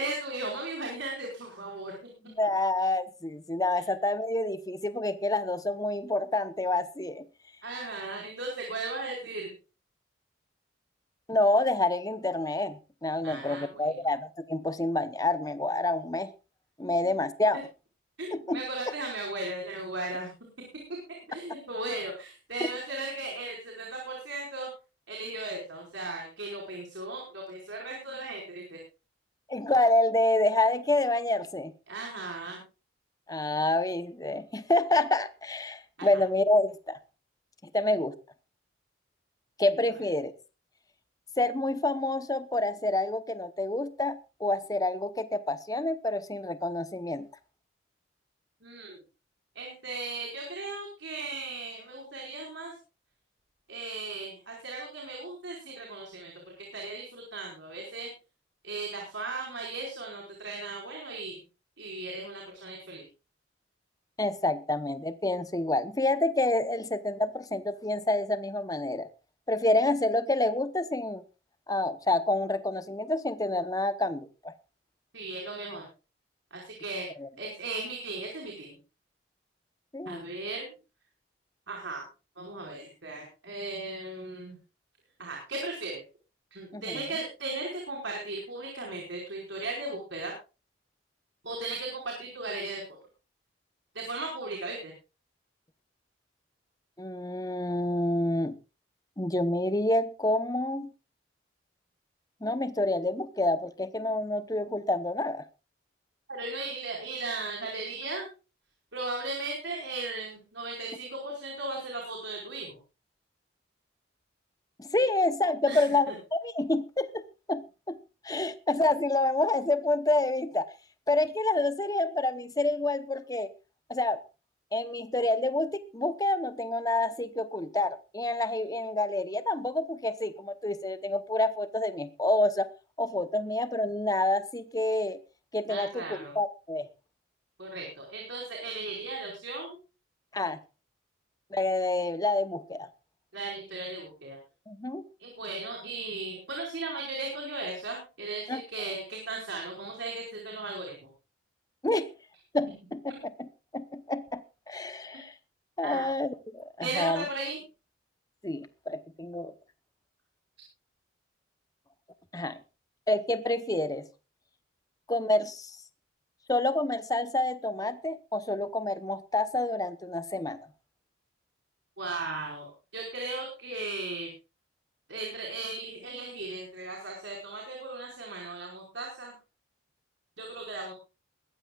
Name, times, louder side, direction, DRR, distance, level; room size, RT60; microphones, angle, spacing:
voice 1, 0.0-1.9 7.6-9.5 13.2-13.9 18.2-20.3 21.3-24.7 25.1-28.8 31.9-32.6 36.0-36.1 48.6-49.0 49.5-52.7 53.7-56.3 56.7-58.1 58.6-61.4 61.8-63.0 75.1-75.9 76.5-77.1 77.4-78.8 80.0-80.7 81.7-82.0 82.4-84.6 85.2-86.0 86.5-90.3 91.4-92.8 93.9-94.9 106.3-108.3 108.9-112.8 115.7-116.1 135.7-136.3 137.6-139.8 143.3-144.4 145.2-151.1 155.1-155.2 155.8-156.1 156.8-157.6 172.0-172.7 172.9-174.3 175.1-179.3 180.4-180.9, right 2 dB, 75° right, -1 dB, 5.0 m, -36 dB
voice 2, 2.3-7.2 11.3-16.3 16.8-17.6 18.3-18.6 29.5-31.7 33.3-37.0 37.7-38.1 39.6-40.3 41.4-47.3 64.2-69.1 69.5-71.2 71.7-74.5 77.2-77.3 79.9-80.2 86.7-86.8 97.0-98.6 99.2-100.9 102.4-105.4 114.8-117.2 117.5-118.0 118.2-120.7 121.1-123.5 123.9-124.2 124.7-132.7 133.0-135.2 135.5-136.9 140.3-140.6 141.5-142.9 144.7-145.0 148.5-148.6 151.8-152.1 152.5-153.5 153.7-154.4 154.7-155.3 155.8-157.2 158.4-159.5 162.3-162.6 163.1-164.1 165.1-165.8 166.5-170.6, left 2 dB, 20° left, 12 dB, 0.9 m, -28 dB
21.0 x 15.0 x 2.4 m, 0.31 s
head